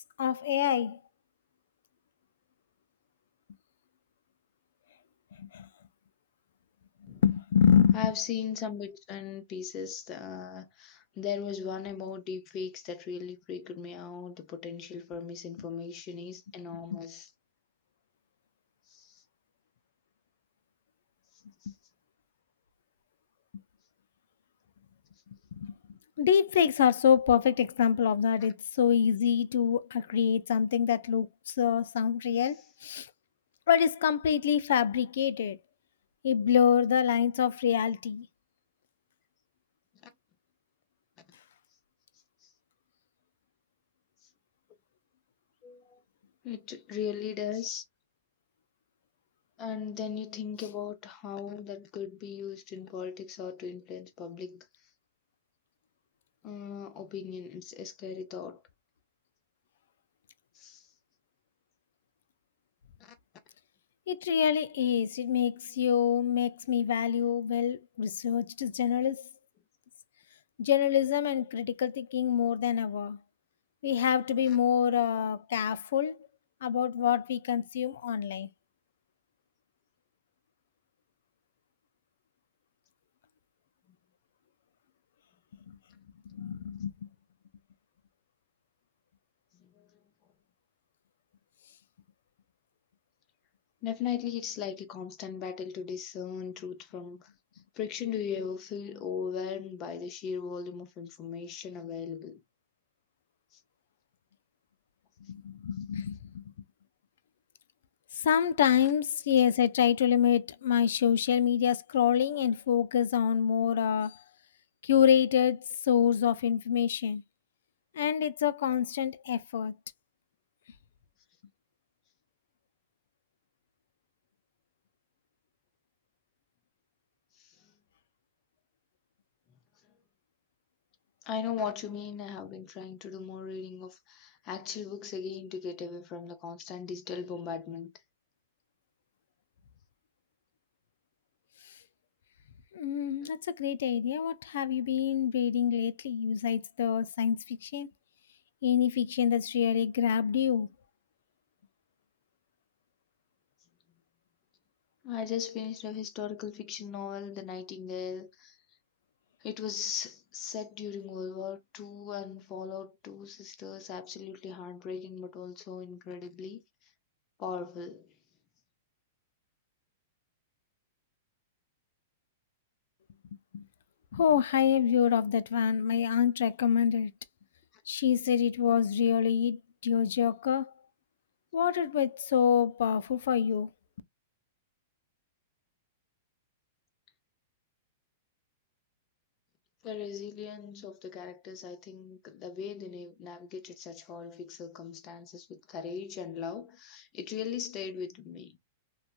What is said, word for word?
of A I. I've seen some bits and pieces. Uh, there was one about deepfakes that really freaked me out. The potential for misinformation is enormous. Deepfakes are so perfect example of that. It's so easy to uh, create something that looks uh, sound real, but is completely fabricated. It blur the lines of reality. It really does. And then you think about how that could be used in politics or to influence public uh, opinion. It's a scary thought. It really is. It makes you makes me value well researched journalists, journalism and critical thinking more than ever. We have to be more uh, careful about what we consume online. Definitely, it's like a constant battle to discern truth from friction. Do you ever feel overwhelmed by the sheer volume of information available? Sometimes, yes, I try to limit my social media scrolling and focus on more uh, curated source of information. And it's a constant effort. I know what you mean. I have been trying to do more reading of actual books again to get away from the constant digital bombardment. Mm, that's a great idea. What have you been reading lately besides the science fiction? Any fiction that's really grabbed you? I just finished a historical fiction novel, The Nightingale. It was set during World War Two and followed two sisters. Absolutely heartbreaking, but also incredibly powerful. Oh, I have heard of that one. My aunt recommended it. She said it was really tearjerker. What it was so powerful for you? The resilience of the characters, I think, the way they na- navigated such horrific circumstances with courage and love, it really stayed with me.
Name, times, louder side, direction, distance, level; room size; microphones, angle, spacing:
voice 1, 0.2-1.0 5.4-5.7 7.0-8.2 15.6-15.7 16.9-17.0 21.7-21.8 25.5-25.7 26.2-33.1 33.7-35.6 36.2-38.3 64.1-69.2 70.6-73.2 73.8-76.2 76.6-78.5 86.3-87.1 105.3-106.4 108.1-114.2 114.8-117.2 117.9-119.7 142.7-147.9 148.6-150.7 173.5-173.7 174.1-177.1 177.9-180.7 181.5-183.7, left 8 dB, 75° left, 0.4 m, -26 dB
voice 2, 7.9-17.3 18.9-19.2 21.6-21.7 40.0-40.1 42.4-42.5 45.6-46.0 46.4-47.8 49.6-54.7 56.4-58.6 60.5-60.9 63.0-63.1 74.5-74.6 89.6-89.9 93.8-97.3 97.7-102.4 103.5-103.6 127.4-127.7 131.2-137.9 143.2-143.3 155.0-158.6 159.4-166.6 167.4-168.1 177.7-177.8 189.8-198.6, left 7 dB, 35° left, 0.7 m, -38 dB
2.8 x 2.2 x 2.3 m
hypercardioid pair, 135°, 0 cm